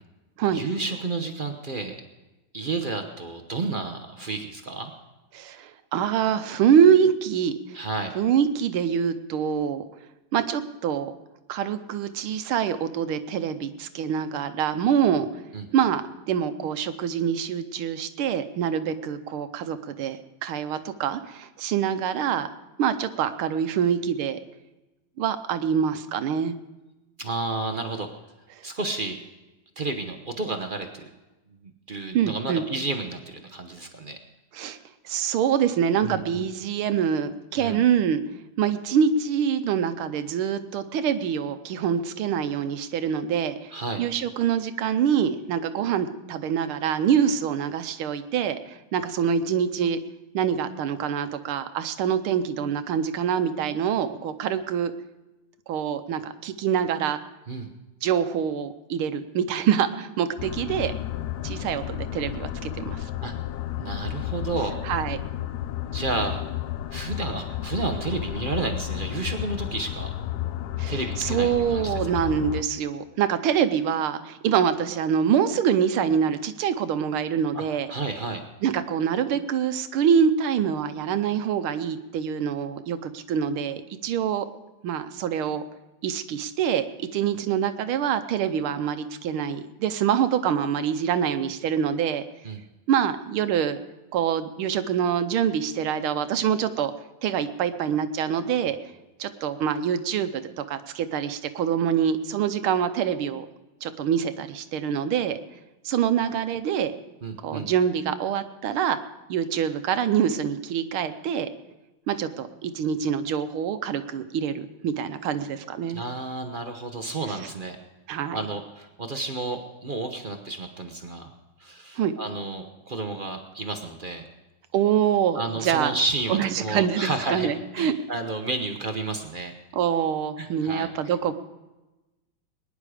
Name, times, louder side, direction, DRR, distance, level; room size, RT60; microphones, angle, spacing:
voice 1, 0.5-2.0 2.5-4.9 7.7-8.1 15.5-15.7 27.2-28.1 28.6-29.2 29.8-31.1 31.6-34.2 36.0-36.4 37.6-37.8 43.7-44.0 57.5-57.7 63.2-63.3 63.8-64.8 65.9-66.4 66.9-70.1 70.9-72.0 77.5-77.6 77.9-78.4 92.4-92.6 107.2-107.7 115.9-117.8 118.3-121.3 121.6-124.2 125.3-127.5 127.7-129.5 130.4-130.9, right 3 dB, 55° right, 5 dB, 0.5 m, -31 dB
voice 2, 5.3-7.6 8.1-9.8 10.3-11.1 11.5-15.3 15.7-16.0 16.3-22.5 22.8-24.4 25.2-26.6 32.1-32.6 34.5-34.8 35.0-38.2 38.6-43.7 44.0-50.0 50.3-54.9 55.7-57.2 58.0-60.9 61.4-63.0 64.8-65.2 70.8-77.9 78.6-84.5 84.8-85.6 86.0-92.2 92.9-93.8 94.1-96.9 97.2-98.8 99.2-103.5 103.8-105.4 105.8-106.9 107.4-109.0 109.3-111.5 112.1-116.0 118.1-118.4 122.0-122.1 124.7-125.9 126.3-127.9 129.7-131.3, right 8 dB, 80° right, 10 dB, 1.6 m, -25 dB
sound 1, 60.4-72.6, left 13 dB, 75° left, 0.9 m, -32 dB
21.0 x 10.0 x 4.9 m, 1.1 s
omnidirectional pair, 2.4 m